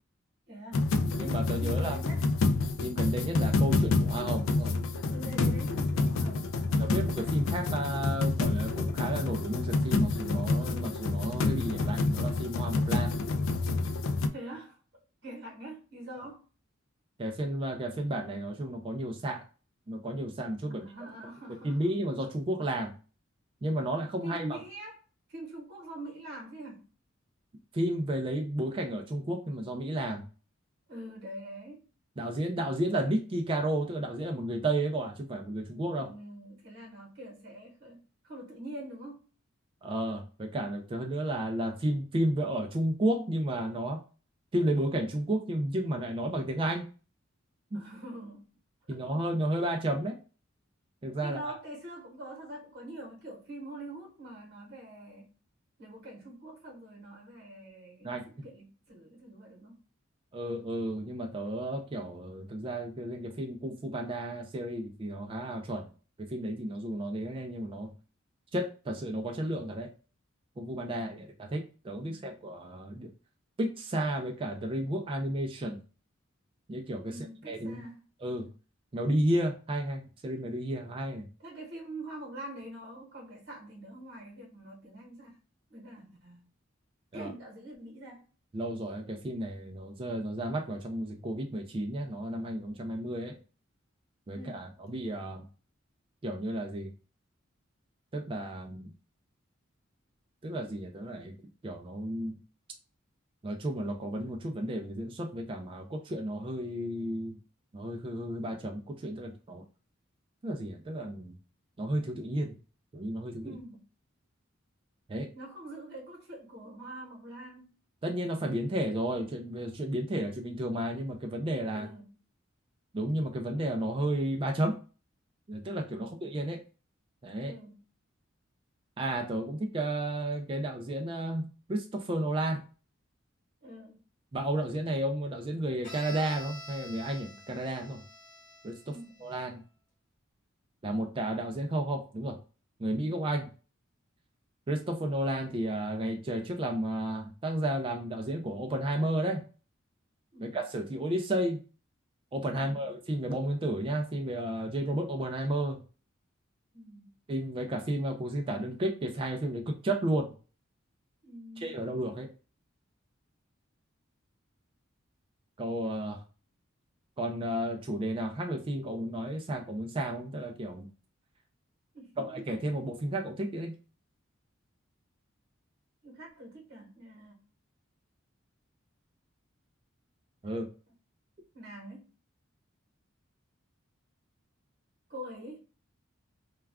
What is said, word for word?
Yeah. Nhưng mà tôi nhớ là phim gần đây nhất là Câu Chuyện của Hoa Hồng, đúng không? Nó biết một cái phim khác ta gọi là cũng khá là nổi tiếng trong phim, mặc dù nó mặc dù nó hơi bị hiện đại, đó là phim Hoa Mộc Lan. Thế á? Kể lạnh á? Lý do? Cái phiên cái phiên bản này nói chung nó có nhiều sạn, nó có nhiều sạn một chút bởi vì bởi phim Mỹ nhưng mà do Trung Quốc làm, nhưng mà nó lại không phim hay mà phim Trung Quốc do Mỹ làm chứ hả? Phim về lấy bối cảnh ở Trung Quốc nhưng mà do Mỹ làm. Ừ đấy đấy. Đạo diễn đạo diễn là Nicky Caro, tức là đạo diễn là một người Tây ấy gọi, chứ không phải một người Trung Quốc đâu. Ừ, thế là nó kiểu sẽ không được tự nhiên đúng không? Ờ, với cả hơn nữa là là phim phim về ở Trung Quốc nhưng mà nó phim lấy bối cảnh Trung Quốc nhưng nhưng mà lại nói bằng tiếng Anh. Thì nó hơi nó hơi ba chấm đấy. Thực ra thì là nó ngày xưa cũng có, thật ra cũng có nhiều cái kiểu phim Hollywood mà nói về lấy bối cảnh Trung Quốc xong rồi nói về Anh. sự kiện lịch sử cái thứ vậy đúng không? Ừ ừ nhưng mà tớ kiểu thực ra cái, cái phim Kung Fu Panda series thì nó khá là chuẩn. Cái phim đấy thì nó dù nó đấy nhưng mà nó chất thật sự nó có chất lượng thật đấy. Kung Fu Panda thì ta thích, tớ cũng thích xem của Pixar với cả DreamWorks Animation. Như kiểu cái series này thì ừ Melody Here hay hay series Melody Here hay này. Thế cái phim Hoa Mộc Lan đấy nó còn cái sạn gì nữa ngoài cái việc mà nói tiếng Anh ra với cả Ờ, đạo diễn người Mỹ ra? lâu rồi cái phim này nó rơi nó ra mắt vào trong dịch Covid mười chín nhé, nó năm hai không hai không ấy, với Ừ. cả nó bị ờ, kiểu như là gì, tức là tức là gì nhỉ, tức là kiểu nó nói chung là nó có vấn một chút vấn đề về diễn xuất với cả mà cốt truyện nó hơi nó hơi hơi hơi ba chấm cốt truyện, tức là nó tức là gì nhỉ, tức là nó hơi thiếu tự nhiên, kiểu như nó hơi thiếu tự Ừ. nhiên đấy. Nó không giữ cái cốt truyện của Hoa Mộc Lan. Tất nhiên nó phải biến thể rồi, chuyện về chuyện biến thể là chuyện bình thường mà, nhưng mà cái vấn đề Ừ. là đúng, nhưng mà cái vấn đề là nó hơi ba chấm, tức là kiểu nó không tự nhiên đấy đấy. Ừ. À tớ cũng thích ờ, cái đạo diễn ờ, Christopher Nolan. Ừ. Và ông đạo diễn này, ông đạo diễn người Canada đúng không? Hay là người Anh nhỉ? Canada đúng không? Christopher Nolan là một đạo đạo diễn không không đúng rồi, người Mỹ gốc Anh. Christopher Nolan thì ờ, ngày trời trước làm ờ, tác giả làm đạo diễn của Oppenheimer đấy, với cả Sử thi Odyssey. Oppenheimer phim về bom nguyên tử nhá, phim về ờ, J. Robert Oppenheimer, Ừ. phim với cả phim ờ, cuộc diễn tả đơn kích, cái hai phim đấy cực chất luôn, Ừ. chê ở đâu được ấy. Câu ờ, còn ờ, chủ đề nào khác về phim cậu muốn nói sang cậu muốn sang không? Tức là kiểu cậu lại kể thêm một bộ phim khác cậu thích đi. Phim khác tôi thích à? À, Ừ, nàng ấy, cô ấy,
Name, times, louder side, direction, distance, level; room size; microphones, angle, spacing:
voice 1, 0.5-0.9 1.6-2.3 5.1-6.9 14.3-14.8 15.2-16.4 20.7-21.9 24.2-25.0 25.3-26.9 30.9-31.8 36.0-39.2 47.7-48.5 48.9-49.2 51.2-55.3 55.8-59.8 70.9-71.2 72.0-72.4 77.1-78.0 81.4-85.4 85.7-86.5 87.1-88.3 94.3-94.7 113.4-113.8 115.3-117.8 121.7-122.1 125.9-126.2 127.4-127.8 133.6-134.0 138.8-139.1 150.3-150.6 152.6-152.9 156.7-157.1 161.2-161.9 171.9-172.3 176.0-177.4 180.4-180.6 181.5-182.1 185.1-185.6, right 1 dB, 50° right, 1.0 m, -45 dB
sound 1, 0.7-14.3, left 3 dB, 80° left, 0.3 m, -28 dB
voice 2, 1.1-2.0 2.8-4.7 6.8-13.2 17.2-19.4 19.9-20.9 21.6-22.9 23.6-24.6 27.7-30.3 32.2-36.1 39.8-44.0 44.5-46.8 47.7-47.8 48.9-50.2 51.0-51.6 58.0-58.3 60.3-65.9 66.2-67.9 68.5-69.9 70.6-73.1 73.6-75.8 76.7-77.8 78.2-78.5 78.9-81.3 87.1-87.3 88.5-93.4 94.3-95.4 96.2-96.9 98.1-98.9 100.4-101.3 101.6-102.4 103.4-107.4 107.7-109.6 110.4-111.4 111.8-112.6 112.9-113.6 115.1-115.3 118.0-121.9 122.9-124.7 125.5-126.6 127.2-127.6 129.0-132.6 134.3-138.0 138.6-138.9 139.2-139.6 140.8-142.4 142.8-143.5 144.7-149.5 150.4-151.6 152.3-155.8 157.3-160.3 161.6-162.3 165.6-166.2 167.2-170.9 172.2-173.8 180.4-180.7, right 1 dB, 25° right, 0.3 m, -32 dB
Bowed string instrument, 135.8-139.6, left 1 dB, 40° left, 0.9 m, -48 dB
2.3 x 2.3 x 3.3 m
head